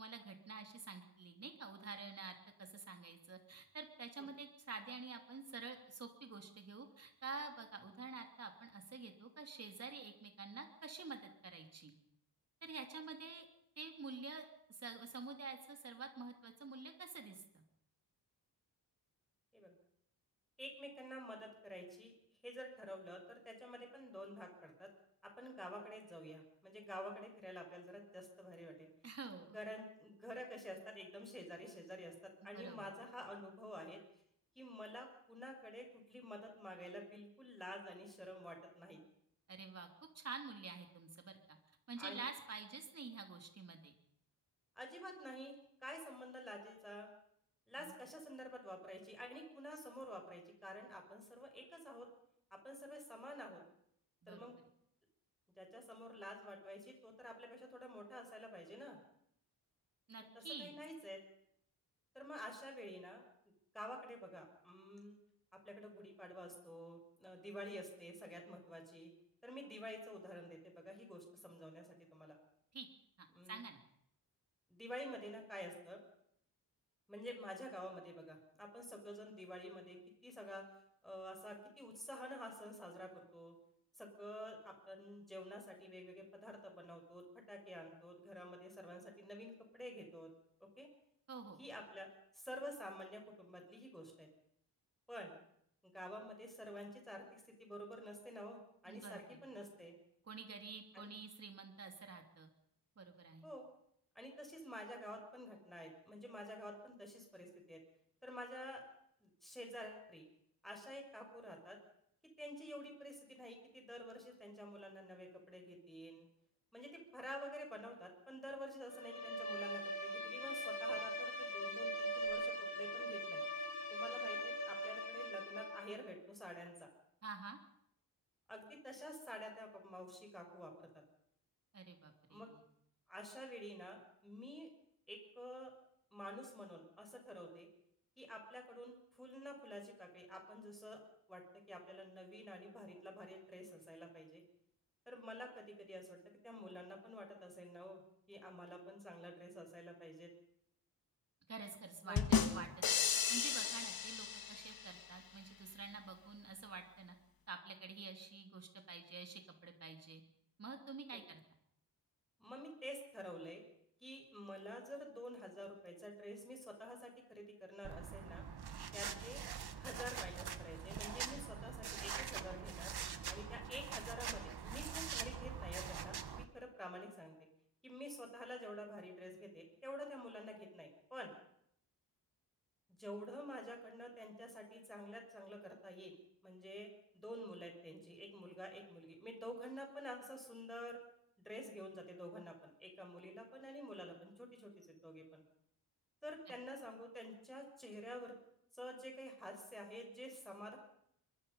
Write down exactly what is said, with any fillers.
मला घटना अशी सांगितली नाही का, उदाहरणार्थ कसं सांगायचं, तर हो. त्याच्यामध्ये एक साधी आणि आपण सरळ सोपी गोष्ट घेऊ. का बघा, उदाहरणार्थ आपण असं घेतो का शेजारी एकमेकांना कशी मदत करायची. तर ह्याच्यामध्ये ते मूल्य स समुदायाचं सर्वात महत्त्वाचं मूल्य कसं दिसतं? हे बघा, एकमेकांना मदत करायची हे जर ठरवलं, तर त्याच्यामध्ये पण दोन भाग पडतात. आपण गावाकडेच जाऊया. म्हणजे गावाकडे फिरायला आपल्याला जरा जास्त भारी वाटेल. हो, कारण घरं कशी असतात एकदम शेजारी-शेजारी असतात आणि बरोबर. माझा हा अनुभव आहे, की मला कुणाकडे कुठली मदत मागायला बिलकुल लाज आणि शरम वाटत नाही. अरे वाह! खूप छान मूल्य आहे तुमचं बरं का. म्हणजे आणि लाज पाहिजेच नाही ह्या गोष्टीमध्ये. अजिबात नाही. काय संबंध लाजेचा? लाज कशा संदर्भात वापरायची आणि कुणासमोर वापरायची? कारण आपण सर्व एकच आहोत. आपण सर्व समान आहोत. तर मग बरोबर आहे. ज्याच्यासमोर लाज वाटवायची तो तर आपल्यापेक्षा थोडा मोठा असायला पाहिजे ना? तसं काही नक्कीच. नाहीच आहे. तर मग अशा वेळी ना, गावाकडे बघा अं, आपल्याकडं गुढीपाडवा असतो, अ, दिवाळी असते सगळ्यात महत्त्वाची. तर मी दिवाळीचं उदाहरण देते बघा ही गोष्ट समजावण्यासाठी तुम्हाला. ठीक. हां, अं, सांगा ना. दिवाळीमध्ये ना काय असतं, म्हणजे माझ्या गावामध्ये बघा, आपण सगळेजण दिवाळीमध्ये किती सगळा अ, असा किती उत्साहानं हा सण साजरा करतो. सगळं आपण जेवणासाठी वेगवेगळे पदार्थ बनवतो, फटाके आणतो, घरामध्ये सर्वांसाठी नवीन कपडे घेतो. ओके. हो, ही हो. आपल्या सर्वसामान्य कुटुंबातली ही गोष्ट आहे. पण गावामध्ये सर्वांचीच आर्थिक स्थिती बरोबर नसते ना हो आणि सारखी बरोबर. पण नसते. कोणी गरीब, आणि कोणी श्रीमंत असं राहतं. बरोबर आहे. हो. आणि तशीच माझ्या गावात पण घटना आहेत. म्हणजे माझ्या गावात पण तशीच परिस्थिती आहे. तर माझ्या शेजारी अशा एक काकू राहतात, की त्यांची एवढी परिस्थिती नाही, की ती दरवर्षी त्यांच्या मुलांना नवे कपडे घेतील. म्हणजे ते फराळ वगैरे बनवतात, पण दरवर्षी असं नाही, की त्यांच्या मुलांना कपडे घेतील. इव्हन स्वतःला तर ते दोन दोन, तीन तीन वर्ष कपडे पण घेत नाहीत. तुम्हाला माहिती आहे, आपल्याकडे लग्नात आहेर भेटतो साड्यांचा. हां, हां. अगदी तशाच साड्या त्या मावशी काकू वापरतात. अरे बापरे! मग अशा वेळी ना, मी एक अ, माणूस म्हणून असं ठरवते, की आपल्याकडून फुल ना फुलाची पाकळी आपण जसं वाटतं, की आपल्याला नवीन आणि भारीतला भारी ड्रेस असायला पाहिजे. तर मला कधी-कधी असं वाटतं, की त्या मुलांना पण वाटत असेल ना हो, की आम्हाला पण चांगला ड्रेस असायला पाहिजेत. खरंच, खरंच वाटत मग वाटत. म्हणजे बघा ना, ते लोकं कसे करतात, म्हणजे दुसऱ्यांना बघून असं वाटतं ना, का आपल्याकडे ही अशी गोष्ट पाहिजे, असे कपडे पाहिजे. मग तुम्ही काय करता? मग मी तेच ठरवलंय, की मला जर ₹दोन हजार चा ड्रेस मी स्वतःसाठी खरेदी करणार असेल ना, त्यातले हजार मायनस करायचे. म्हणजे मी स्वतःसाठी एकच हजार घेणार आणि त्या एक हजार मध्ये मी खूप भारी घेत नाही आहे त्यांना. मी खरं प्रामाणिक सांगते, की मी स्वतःला जेवढा भारी ड्रेस घेते, तेवढं त्या मुलांना घेत नाही. पण जेवढं माझ्याकडनं त्यांच्यासाठी चांगल्यात चांगलं करता येईल, म्हणजे दोन मुलं आहेत त्यांची, एक मुलगा, एक मुलगी. मी दोघांना पण असा सुंदर ड्रेस घेऊन जाते दोघांना पण. एका मुलीला पण आणि मुलाला पण. छोटी-छोटीच आहेत दोघे पण. तर त्यांना सांगू त्यांच्या चेहऱ्यावरचं जे काही हास्य आहे, जे समाधान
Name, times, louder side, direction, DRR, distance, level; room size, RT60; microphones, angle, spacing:
voice 1, 0.0-11.9 12.6-13.5 13.8-14.4 14.8-17.6 29.0-29.6 32.5-32.9 39.5-39.9 40.1-41.6 41.9-43.9 47.8-47.9 54.2-54.5 60.1-60.7 72.7-72.9 73.2-73.8 91.3-91.6 98.9-99.5 100.2-102.5 103.0-103.5 127.2-127.6 131.7-132.6 151.5-157.1 157.5-160.2 160.6-161.4, right 4 dB, 40° right, 5 dB, 3.1 m, -49 dB
voice 2, 20.6-22.1 22.4-24.9 25.2-28.9 29.5-34.0 34.5-39.0 42.0-42.3 44.8-45.5 45.8-47.1 47.7-52.1 52.6-53.6 54.3-54.5 55.6-59.0 60.2-61.2 62.1-63.2 63.7-65.2 65.6-69.1 69.4-72.4 73.3-73.6 74.7-76.0 77.1-80.0 80.2-80.6 81.0-83.5 84.0-90.3 90.8-90.9 91.6-92.1 92.3-94.3 95.1-95.4 95.8-100.0 100.9-101.1 103.4-103.6 104.1-107.8 108.2-108.8 109.2-110.3 110.6-111.8 112.4-116.3 116.7-123.4 123.9-126.9 128.5-130.9 132.3-132.5 133.1-134.7 135.1-135.7 136.1-137.7 138.2-141.0 141.3-141.4 141.7-144.4 145.1-146.2 146.4-148.0 148.3-150.3 152.0-152.2 161.1-161.2 162.4-163.6 164.0-168.4 168.9-169.4 169.8-172.9 173.3-177.3 177.8-181.3 183.0-186.2 186.4-191.0 191.4-195.4 196.2-198.3 198.7-200.8, equal, ahead, 2 dB, 6.3 m, -50 dB
Bowed string instrument, 118.9-126.0, equal, 45° left, 4.3 m, -41 dB
sound 1, 152.2-155.0, left 7 dB, 60° left, 1.9 m, -35 dB
sound 2, 167.8-176.4, right 8 dB, 70° right, 1.7 m, -45 dB
23.5 x 23.5 x 5.6 m, 0.68 s
wide cardioid pair, 170°, 40 cm